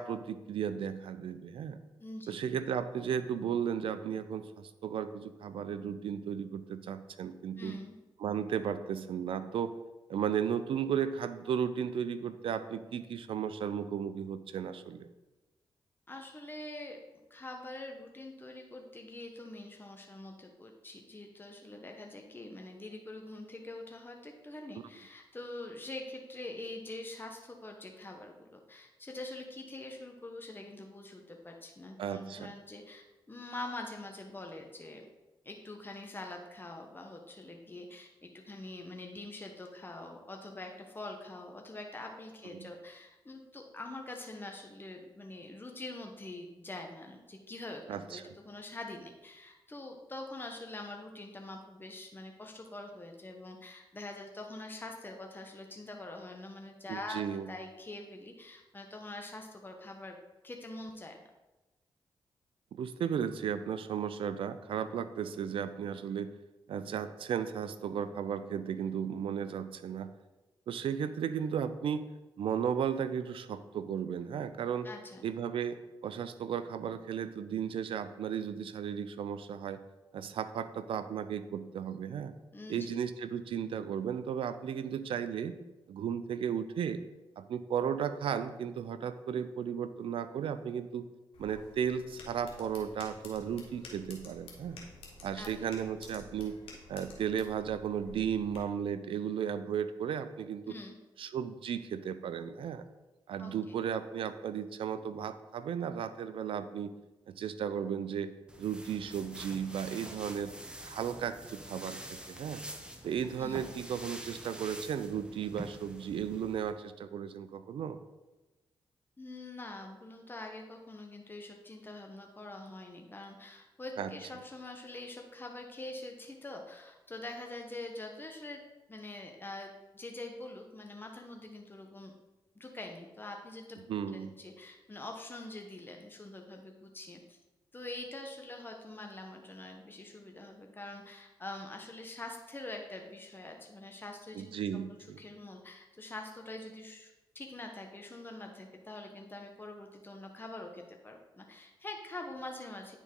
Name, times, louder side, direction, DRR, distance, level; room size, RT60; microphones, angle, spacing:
voice 1, 0.0-1.8 2.3-7.8 8.2-9.7 10.1-15.1 32.0-32.5 42.5-42.7 47.9-48.2 56.9-57.5 62.7-66.3 66.7-70.1 70.7-72.0 72.4-74.9 75.2-75.8 76.0-79.8 80.1-82.3 82.7-85.6 85.9-87.0 87.4-91.0 91.4-94.8 95.2-96.6 96.9-100.7 101.2-102.8 103.3-106.9 107.3-110.5 110.8-112.6 113.0-118.0 124.0-124.1 133.9-134.3 144.3-145.2, right 8 dB, 75° right, 12 dB, 0.4 m, -35 dB
voice 2, 2.0-2.4 7.6-8.0 16.1-17.0 17.3-35.0 35.4-57.2 57.5-60.2 60.4-61.2 74.8-75.2 82.5-82.9 95.4-95.5 100.7-101.0 103.4-103.5 113.4-113.6 119.2-128.6 128.9-132.1 132.5-137.4 137.7-144.5 144.9-153.0, left 2 dB, 20° left, 2 dB, 1.0 m, -45 dB
sound 1, 91.3-98.6, left 2 dB, 85° left, 1.2 m, -51 dB
sound 2, 108.5-116.7, right 1 dB, 10° right, 1.0 m, -47 dB
9.5 x 4.0 x 3.7 m, 1.1 s
supercardioid pair, 50°, 9 cm